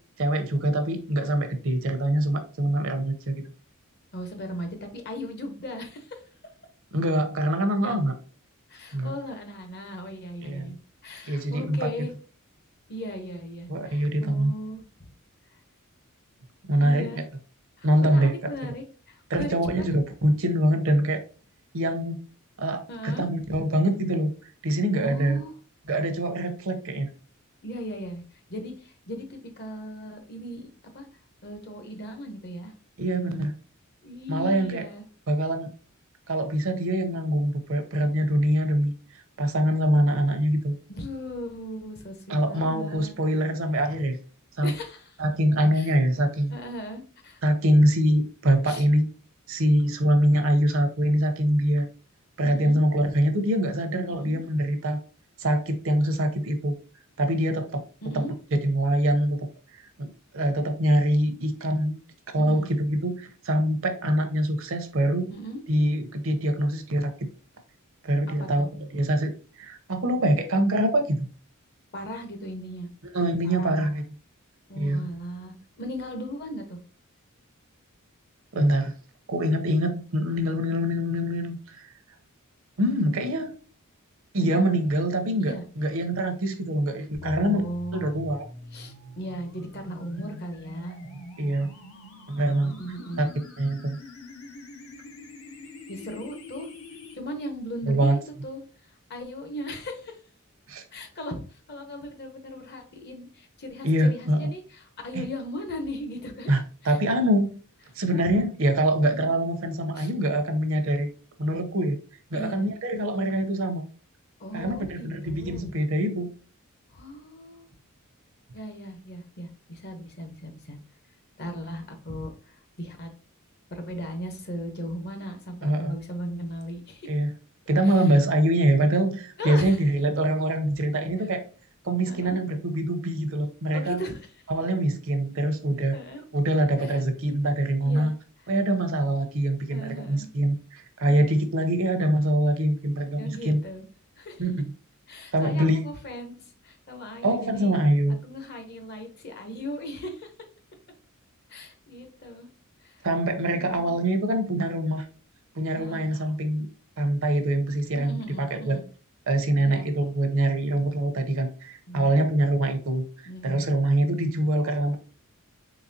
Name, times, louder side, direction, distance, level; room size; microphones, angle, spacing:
voice 1, 0.2-3.4 6.9-8.1 8.9-9.1 10.4-10.8 11.3-11.9 13.7-14.5 16.7-17.2 17.8-18.3 19.3-21.2 21.7-22.3 22.6-24.3 24.6-25.4 25.9-27.1 33.0-33.5 34.3-34.8 35.3-35.7 36.3-38.9 39.4-40.8 42.3-44.2 44.6-44.7 45.2-46.6 47.4-49.2 49.5-51.9 52.4-55.0 55.4-56.8 57.2-58.3 58.6-59.5 59.7-62.0 62.3-65.3 65.7-67.3 68.0-69.3 69.6-71.3 73.0-74.0 74.7-75.1 78.5-78.9 79.3-81.9 82.8-83.6 84.3-87.6 87.9-88.5 91.4-91.7 92.3-92.8 93.2-93.3 93.6-94.0 97.9-98.2 100.7-100.8 103.8-104.5 105.2-105.3 106.5-107.6 107.9-111.1 111.4-112.0 112.3-113.8 114.5-116.3 125.6-126.0 127.1-127.3 127.7-131.4 131.8-134.0 134.5-136.0 136.3-138.1 138.5-143.6 144.4-144.7 145.3-145.9 147.2-148.2 153.0-155.1 155.5-156.7 157.0-158.8 159.3-165.0, right 1 dB, 60° right, 0.7 m, -24 dB
voice 2, 4.1-6.2 7.8-7.9 8.7-10.8 11.0-12.1 12.9-15.1 16.8-17.2 17.8-19.9 22.9-23.2 25.0-25.5 27.6-28.2 28.5-30.7 30.9-31.1 31.4-32.7 34.0-35.0 40.9-43.1 43.5-43.6 44.6-45.2 45.7-45.9 46.5-47.4 48.6-48.9 52.4-52.8 54.1-54.4 58.0-58.3 62.3-62.7 65.3-65.6 68.4-68.7 71.9-72.9 73.4-73.8 74.7-76.8 84.4-84.6 85.4-85.6 87.2-88.1 88.7-91.0 92.6-93.3 95.9-96.7 97.1-100.2 100.9-106.5 106.8-107.0 108.1-108.4 109.0-109.3 110.0-110.1 112.3-112.7 114.4-115.7 116.9-117.7 118.5-120.8 121.4-123.1 123.7-127.1 127.8-128.0 129.4-129.8 132.0-132.4 133.7-134.3 135.9-136.2 136.8-137.0 137.8-138.1 139.3-139.4 139.7-140.3 141.1-141.5 143.2-143.8 144.2-144.5 145.1-147.8 148.2-150.3 151.5-152.5 152.8-153.0 153.5-154.0 155.7-156.1 157.9-158.8 159.6-159.9 161.9-162.5 163.3-163.7, equal, 50° left, 0.8 m, -37 dB
sound 1, 87.1-97.2, left 2 dB, 75° left, 0.9 m, -44 dB
3.9 x 3.1 x 2.7 m
head